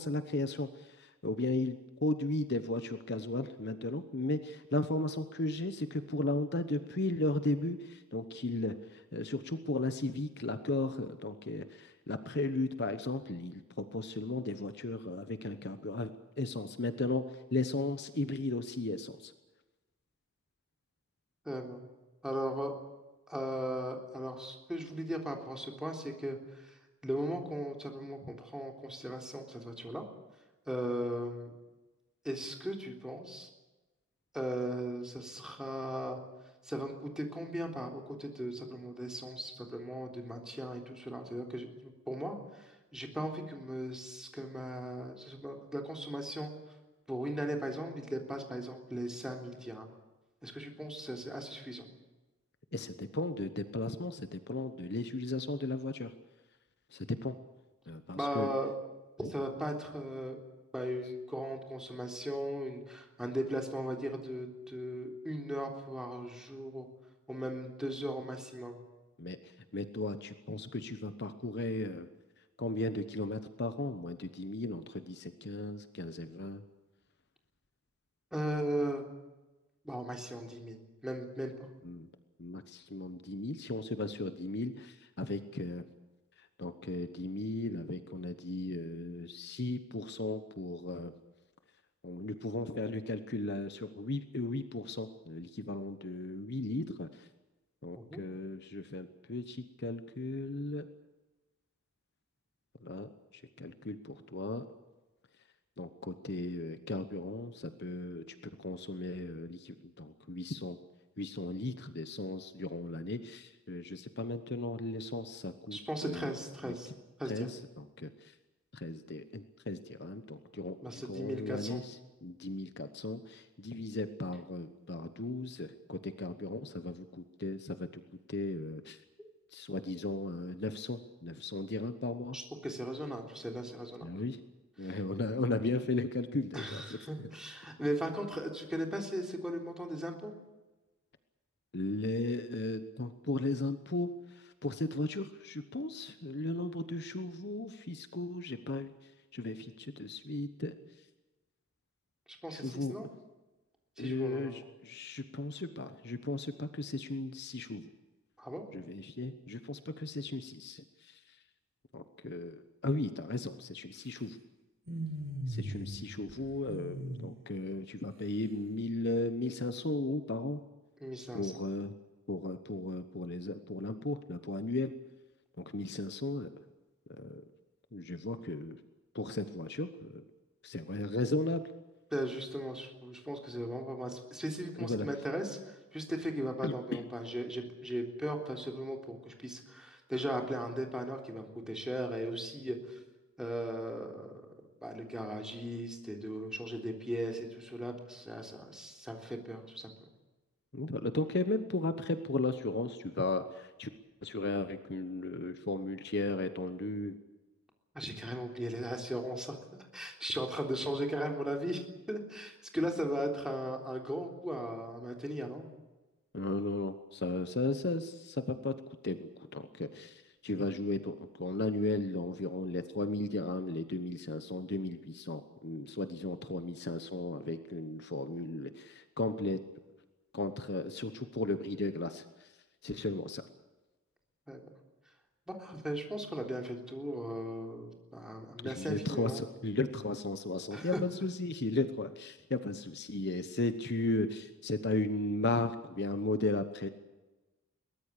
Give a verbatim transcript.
la création, ou bien il produit des voitures gasoil maintenant, mais l'information que j'ai, c'est que pour la Honda, depuis leur début, donc il, euh, surtout pour la Civic, l'Accord, donc euh, la Prélude par exemple, ils proposent seulement des voitures avec un carburant essence. Maintenant, l'essence hybride aussi essence. Euh, alors, euh, alors, ce que je voulais dire par rapport à ce point, c'est que le moment qu'on tout simplement qu'on prend en considération cette voiture-là, euh, est-ce que tu penses euh, ça sera ça va me coûter combien par au côté de simplement d'essence, simplement de maintien et tout cela? C'est-à-dire que j'ai- pour moi, j'ai pas envie que me que ma la consommation pour une année par exemple, il dépasse par exemple les cinq mille dirhams. Est-ce que tu penses que ça, c'est assez suffisant? Et ça dépend de déplacement, ça dépend de l'utilisation de la voiture. Ça dépend. Euh, parce que Bah, ça va pas être euh, bah, une grande consommation, une- un déplacement, on va dire, de, de une heure par jour, ou même deux heures au maximum. Mais, mais toi, tu penses que tu vas parcourir euh, combien de kilomètres par an? Moins de dix mille, entre dix et quinze, quinze et vingt. Euh, bah, au maximum dix mille, même, même pas. Hmm, maximum dix mille. Si on se base sur dix mille, avec euh, donc euh, dix mille, avec, on a dit, euh, six pour cent pour... euh, on- nous pouvons faire le calcul là, sur huit euh, huit pour cent, euh, l'équivalent de huit litres. Donc, Mhm. euh, je fais un petit calcul. Voilà, je calcule pour toi. Donc, côté euh, carburant, ça peut, tu peux consommer euh, l'équiv- donc huit cents, huit cents litres d'essence durant l'année. Euh, je ne sais pas maintenant, l'essence, ça Je pense coûte que c'est euh, treize treize huit, treize dirhams. treize, donc euh, treize, di- treize dirhams. Donc, durant, Bah, c'est dix durant mille quatre l'année, cents. c'est dix mille quatre cents divisé par, euh, par douze. Côté carburant, ça va vous coûter, ça va te coûter, euh, soi-disant, euh, neuf cents neuf cents dirhams par Je mois. trouve que c'est raisonnable, celle-là, c'est Ah raisonnable. oui, ouais, on a, on a bien fait les calculs déjà. Mais par contre, tu connais pas c'est c'est quoi le montant des impôts? Les, euh, donc pour les impôts, pour cette voiture, je pense, le nombre de chevaux fiscaux, j'ai pas eu, je vais tout de suite. Je pense que c'est six, non? Chevaux, six chevaux, euh, je, normalement. je pense pas, je pense pas que c'est une six chevaux. Ah bon? Je vais vérifier, je pense pas que c'est une six. Donc, euh, ah oui, tu as raison, c'est une six chevaux. C'est une six chevaux, euh, donc euh, tu vas payer mille mille cinq cents euros par an pour, mille cinq cents. euh, pour, euh, pour, euh, pour les, pour l'impôt, l'impôt annuel. Donc mille cinq cents, euh, euh, je vois que pour cette voiture, euh, c'est rai- raisonnable. Ben, justement, je, je pense que c'est vraiment pas mal. Spécifiquement, ce qui Voilà. m'intéresse, juste le fait qu'il ne va pas tomber en panne. J'ai j'ai- j'ai peur, pas simplement pour que je puisse déjà appeler un dépanneur qui va me coûter cher et aussi euh, bah, le garagiste et de changer des pièces et tout cela, ça, ça, ça me fait peur, tout simplement. Voilà. Donc, et même pour après, pour l'assurance, tu vas, tu vas assurer avec une euh, formule tiers étendue. Ah, j'ai carrément oublié les assurances. Je suis en train de changer carrément la vie. Parce que là, ça va être un, un grand coup à, à maintenir, non? Non, non, non, ça, ça, ça, ça va pas te coûter beaucoup. Donc, euh, tu vas jouer donc, en annuel environ les trois mille dirhams, les deux mille cinq cents, deux mille huit cents, hum, soi-disant trois mille cinq cents avec une formule complète, contre, euh, surtout pour le bris de glace. C'est seulement ça. Ouais, ouais. Bon, parfait, je pense qu'on a bien fait le tour. Euh, bah, merci Le trois cents, infiniment. le trois cent soixante, il n'y a pas de souci. Le trois, il n'y a pas de souci. Et c'est tu, c'est à une marque ou bien un modèle après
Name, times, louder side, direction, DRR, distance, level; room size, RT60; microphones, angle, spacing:
voice 1, 0.0-1.8 2.0-16.1 16.4-19.3 52.7-56.1 56.9-57.3 57.9-58.5 59.2-59.3 69.2-72.1 72.6-76.6 81.8-82.1 82.4-85.9 86.4-91.1 92.0-97.3 97.8-100.9 102.8-103.1 103.6-104.7 105.8-110.8 111.2-116.3 116.6-116.7 117.3-118.3 118.7-128.0 128.3-129.0 129.5-132.4 134.0-134.4 134.8-137.3 141.7-148.9 149.3-150.7 152.5-152.9 154.0-157.9 158.7-161.2 161.9-164.4 165.5-170.6 171.3-171.9 172.3-174.9 175.6-176.6 177.1-177.4 177.9-178.8 179.1-180.2 180.6-181.7 184.8-185.1 186.6-187.0 200.7-203.9 204.2-207.2 216.3-218.7 219.0-229.6 230.3-232.5 232.8-233.4 238.6-240.9 241.2-246.9, left 2 dB, 50° left, 10 dB, 1.0 m, -36 dB
voice 2, 21.5-21.8 22.2-22.7 23.3-26.7 27.0-30.1 30.7-31.5 32.2-33.5 34.3-36.2 36.6-46.5 47.1-49.9 50.4-51.9 58.1-58.7 59.2-60.4 60.7-66.9 67.3-68.8 78.3-79.1 79.8-81.7 98.0-98.2 115.7-116.9 117.2-117.5 120.8-121.8 129.2-129.3 132.3-134.1 134.8-135.0 136.5-140.3 152.3-153.1 154.0-154.6 158.4-158.7 171.0-171.5 182.1-193.0 193.4-194.3 194.8-199.9 207.9-209.6 209.9-215.7 234.5-234.6 235.5-239.4 240.7-241.0, equal, 5° right, 1 dB, 3.6 m, -38 dB
Human male huggin himself. Sounds of pleasure and delight., 164.9-166.0 166.3-167.3, right 1 dB, 60° right, 4.6 m, -38 dB
22.5 x 19.0 x 8.4 m, 1.1 s
head